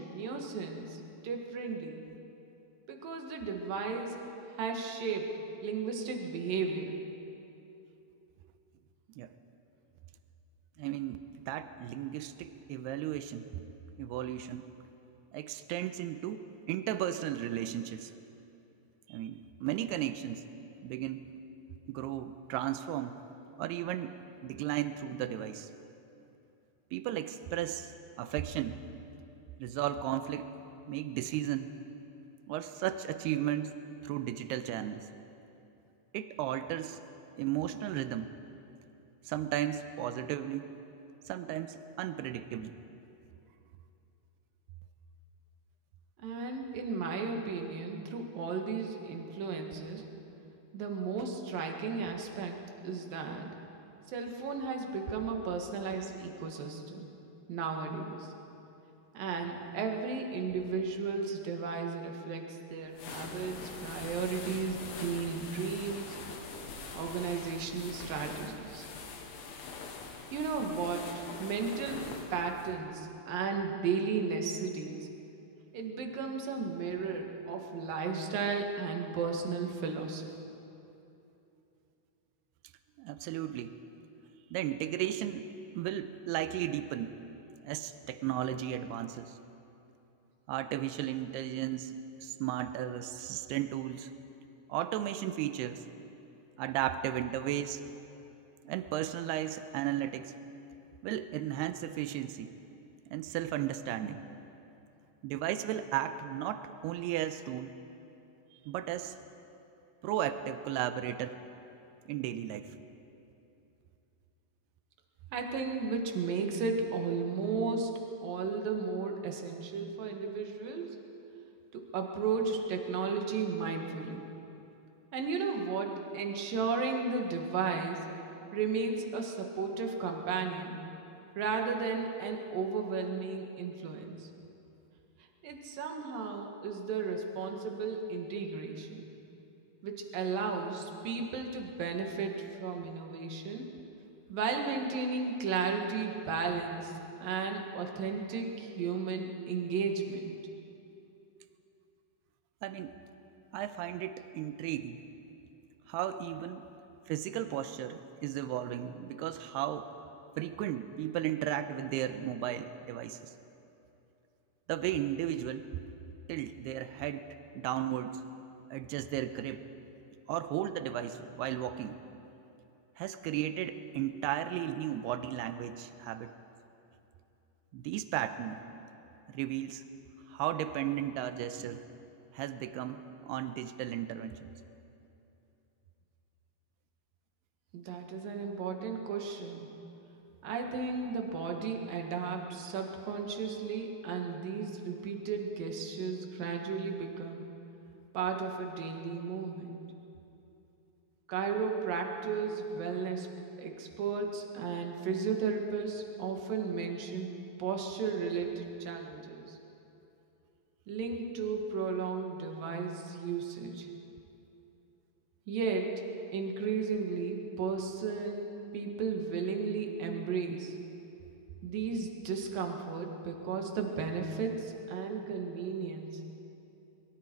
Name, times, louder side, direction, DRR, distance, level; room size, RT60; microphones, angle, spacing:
voice 1, 0.0-2.0 2.9-4.2 4.5-7.0 46.2-50.1 50.7-53.5 54.1-57.1 57.5-58.3 59.1-66.2 66.9-68.9 70.3-75.1 75.7-80.3 115.3-117.9 118.2-121.0 121.7-124.2 125.1-128.1 128.5-130.8 131.4-134.3 135.4-139.1 139.8-143.7 144.3-150.4 187.7-189.7 190.4-197.4 198.1-199.8 201.3-203.3 203.6-207.3 207.6-209.6 210.9-213.9 215.5-216.0 216.3-220.8 221.6-226.2, right 5 dB, 60° right, 3 dB, 2.9 m, -34 dB
voice 2, 10.8-13.5 14.0-14.7 15.3-18.1 19.1-20.4 20.8-21.3 21.9-23.2 23.6-24.2 24.4-25.7 26.9-28.8 29.6-30.5 30.9-31.7 32.5-33.7 34.0-35.1 36.1-37.0 37.4-38.3 39.3-40.7 41.3-42.7 83.0-83.8 84.5-85.5 85.8-87.2 87.6-89.4 90.5-94.1 94.7-95.8 96.6-97.8 98.6-100.3 101.0-102.5 103.1-104.2 105.2-107.8 108.5-109.1 110.0-111.4 112.1-112.7 152.6-153.0 153.5-155.1 155.9-156.7 157.1-159.9 160.4-163.3 164.7-165.7 166.3-167.3 167.6-168.2 168.7-169.6 170.3-172.0 173.0-176.3 177.7-178.6 179.3-179.8 180.3-181.8 182.3-184.5, right 12 dB, 85° right, 10 dB, 2.4 m, -35 dB
sound 1, 62.9-72.7, left 4 dB, 85° left, 4.2 m, -44 dB
26.0 x 23.0 x 4.6 m, 2.8 s
omnidirectional pair, 5.4 m